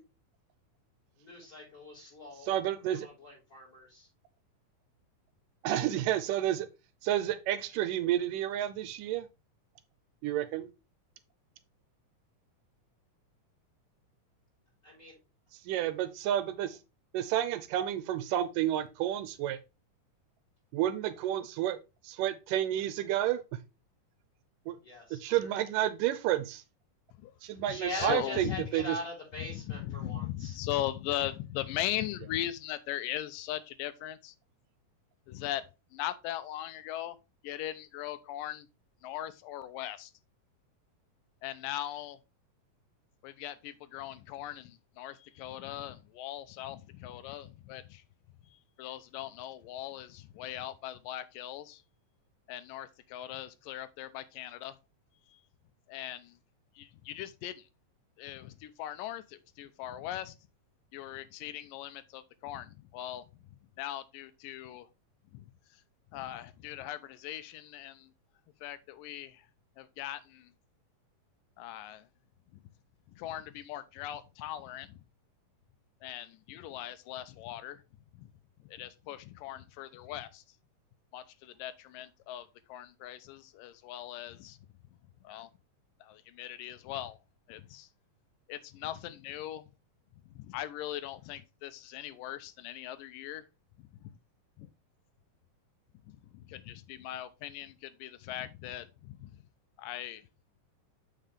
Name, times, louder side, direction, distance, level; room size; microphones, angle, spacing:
voice 1, 1.2-2.5 2.8-4.1 14.8-15.2 24.8-25.5 27.4-30.6, left 2 dB, 15° left, 5.0 m, -42 dB
voice 2, 2.5-3.1 5.6-6.7 7.0-9.3 10.2-10.7 15.7-16.8 17.1-19.6 20.7-21.8 22.2-23.6 24.7-24.8 25.2-26.6 27.4-29.0, right 12 dB, 85° right, 2.3 m, -30 dB
voice 3, 27.7-28.6 29.4-34.3 35.3-35.6 35.9-37.2 37.4-38.7 39.0-40.1 41.4-42.2 43.2-48.0 48.5-51.8 52.5-54.8 55.3-55.5 55.9-56.4 56.8-57.7 58.2-60.4 60.9-63.2 63.8-64.9 65.3-65.5 65.7-65.8 66.1-68.1 68.6-69.5 69.8-70.5 71.6-72.1 72.5-72.6 73.2-75.0 76.0-77.8 78.1-78.3 78.6-80.4 81.1-84.6 85.2-85.5 86.0-87.2 87.5-87.9 88.5-89.7 90.3-93.5 93.8-94.1 94.6-94.7 96.1-99.3 99.8-100.3, left 13 dB, 85° left, 2.3 m, -39 dB
7.5 x 5.5 x 3.4 m
omnidirectional pair, 3.8 m